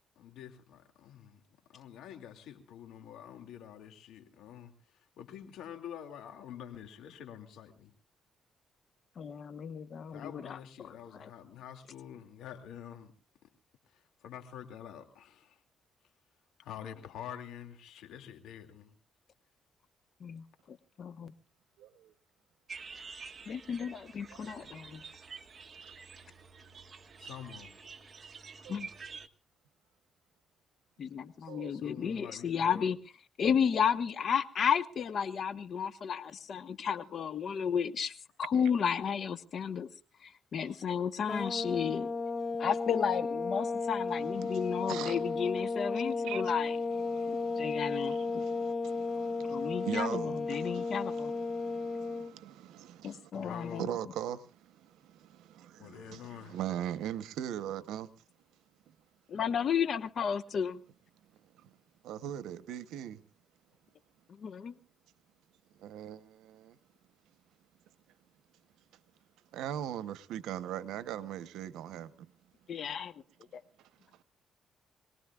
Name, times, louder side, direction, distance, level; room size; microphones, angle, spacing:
voice 1, 0.2-1.4 1.7-4.7 5.2-7.9 10.1-13.1 14.2-15.6 16.6-18.9 27.2-27.7 31.4-32.9 53.3-53.8 55.8-56.6, left 9 dB, 85° left, 2.4 m, -47 dB
voice 2, 9.2-11.3 20.2-21.3 23.5-25.0 28.7-28.9 31.0-33.0 33.4-38.1 38.4-39.9 40.2-42.1 42.6-46.8 47.3-48.4 49.5-51.3 53.0-53.9 59.3-60.8 64.4-64.7 72.7-73.1, left 7 dB, 55° left, 1.1 m, -33 dB
voice 3, 21.8-22.1 24.3-24.8 25.8-25.9 28.6-28.8 31.5-31.7 44.1-45.3 46.2-46.4 47.0-58.1 58.9-59.0 61.6-61.7 62.0-63.2 65.8-66.8 69.5-72.3, right 11 dB, 90° right, 0.9 m, -41 dB
sound 1, 22.7-29.3, right 5 dB, 40° right, 1.1 m, -48 dB
sound 2, 41.3-52.3, left 4 dB, 15° left, 0.9 m, -34 dB
25.5 x 18.5 x 2.4 m
cardioid pair, 90°, 0 cm